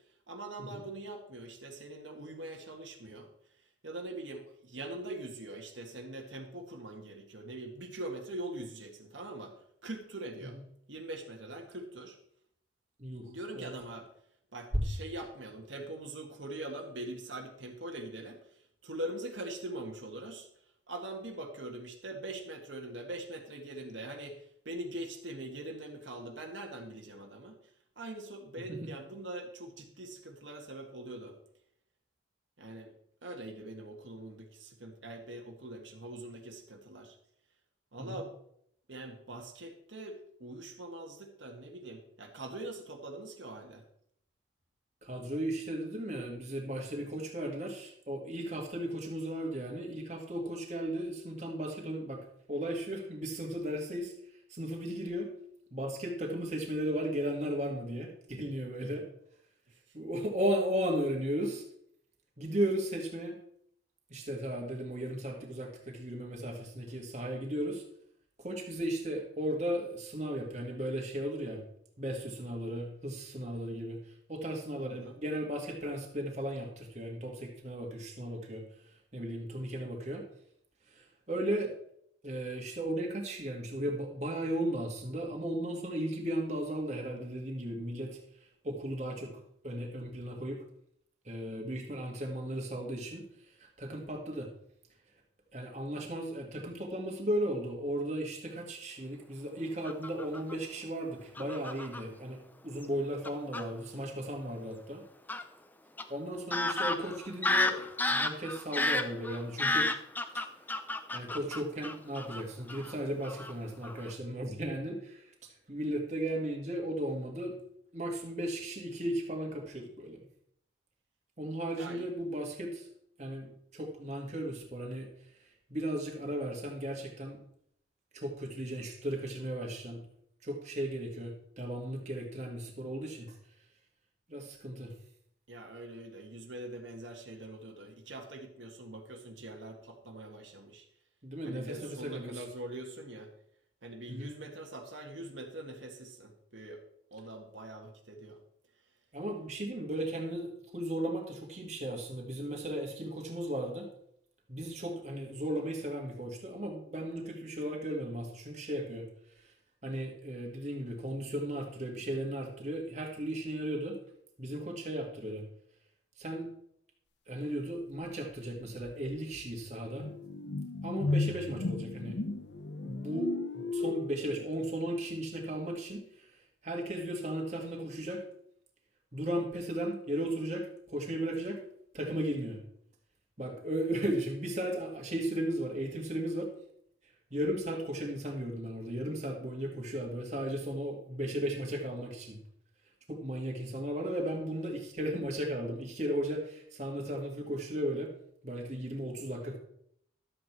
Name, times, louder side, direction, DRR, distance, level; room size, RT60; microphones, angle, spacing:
voice 1, 0.0-3.3 3.6-10.6 10.9-12.2 13.2-14.1 14.5-20.5 20.9-27.6 27.9-31.4 32.6-32.9 33.2-37.2 37.9-38.3 38.9-43.8 59.9-60.0 74.7-75.2 121.8-122.1 135.5-140.8 141.4-143.3 143.8-146.8 147.1-148.4, right 1 dB, 90° right, 3 dB, 1.6 m, -43 dB
voice 2, 45.0-52.2 52.5-54.1 54.5-55.3 55.7-59.0 59.9-61.6 62.4-63.4 64.1-67.8 68.4-71.6 72.0-78.6 79.1-80.2 80.9-81.7 82.2-88.2 88.6-90.6 91.3-93.2 93.6-94.5 95.5-105.0 106.1-109.9 111.1-117.5 117.9-120.2 121.4-122.9 123.2-125.1 125.7-127.4 128.1-130.0 130.4-133.4 134.3-134.9 141.2-142.4 144.1-144.3 149.1-153.9 154.5-159.1 159.4-159.5 159.8-164.0 164.4-165.4 166.2-166.5 167.3-170.1 170.8-172.2 172.8-176.3 176.6-178.2 179.1-181.6 181.9-182.6 183.4-186.5 187.3-192.4 193.1-198.1 198.4-199.6, right 1 dB, 40° right, 0 dB, 1.9 m, -36 dB
Fowl / Bird vocalization bird call bird song, 99.8-100.5 101.4-102.0 102.8-102.9 103.2-103.6 105.3-105.4 106.0-106.1 106.5-112.4 112.7-112.9 113.2-113.5 113.8-114.1, left 2 dB, 10° left, 0.5 m, -31 dB
sound 1, 168.4-168.5 168.8-175.0, left 3 dB, 70° left, 0.7 m, -35 dB
12.0 x 7.9 x 4.6 m, 0.69 s
head